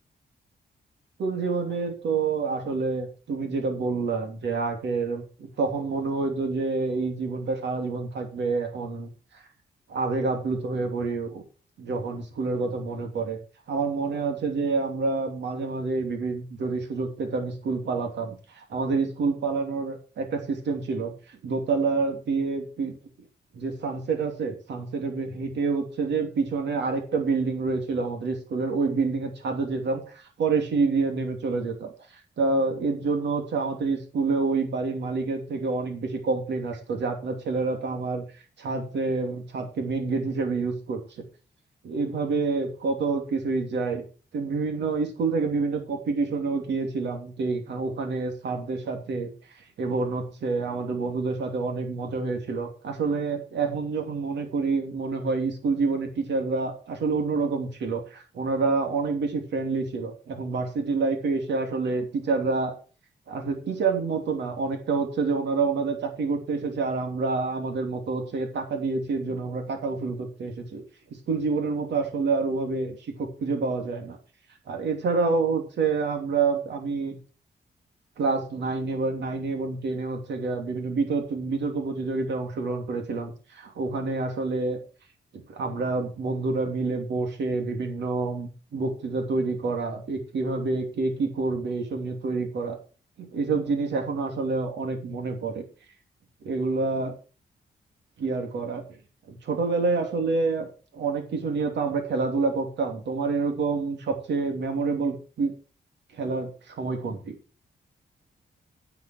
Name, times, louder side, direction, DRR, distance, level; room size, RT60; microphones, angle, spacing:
voice 1, 1.2-9.1 9.9-11.4 11.8-13.4 13.7-23.0 23.5-38.3 38.6-41.0 41.8-44.0 44.3-62.8 63.3-70.8 71.3-74.2 74.7-77.2 78.2-84.8 85.3-92.8 93.2-95.6 96.4-97.2 98.2-99.0 99.3-105.5 106.1-107.3, right 4 dB, 90° right, 5 dB, 2.8 m, -28 dB
10.0 x 6.0 x 6.4 m, 0.36 s
cardioid pair, 110°, 18 cm